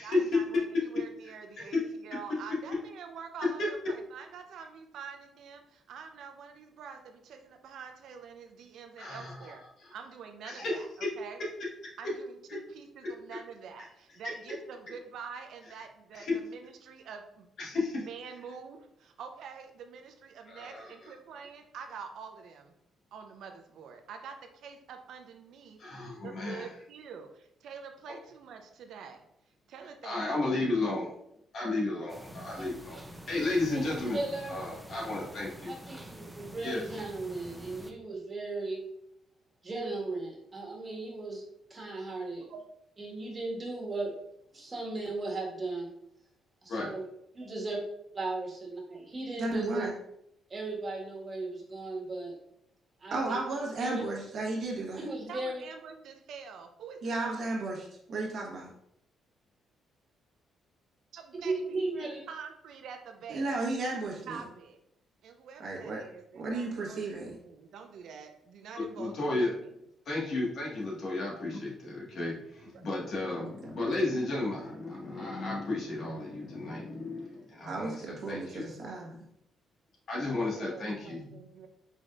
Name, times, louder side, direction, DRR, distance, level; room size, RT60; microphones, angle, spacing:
voice 1, 0.0-9.6 9.9-11.4 12.0-22.7 23.1-29.2 29.7-30.2 30.5-30.7 42.5-42.6 47.4-47.6 55.3-57.4 61.1-63.6 64.3-64.8 65.2-69.7 72.7-72.8 80.6-81.7, right 6 dB, 75° right, 5 dB, 0.6 m, -46 dB
voice 2, 9.0-9.5 10.4-10.7 16.2-16.3 17.6-18.1 20.5-20.8 25.8-26.7 30.0-31.1 31.5-33.0 33.3-34.2 34.5-35.7 36.6-36.8 46.7-46.9 68.7-69.5 70.0-78.7 80.1-81.3, left 2 dB, 60° left, -4 dB, 1.5 m, -33 dB
sound 1, 32.1-37.9, right 1 dB, 5° right, 0.5 m, -47 dB
voice 3, 34.1-34.6 35.6-38.8 39.6-41.4 41.7-42.4 43.0-44.1 44.5-45.9 46.6-47.0 47.3-47.8 48.1-49.9 50.5-52.3 53.0-53.4 53.8-54.0 55.0-55.6 61.3-62.2, right 2 dB, 30° right, -3 dB, 1.6 m, -36 dB
voice 4, 49.4-49.9 53.1-55.0 57.0-57.8 58.1-58.6 63.3-64.4 65.6-66.0 66.3-67.4 73.4-73.7 77.7-79.2, right 2 dB, 55° right, -2 dB, 1.3 m, -34 dB
4.6 x 4.1 x 2.4 m, 0.77 s
cardioid pair, 90°, 0 cm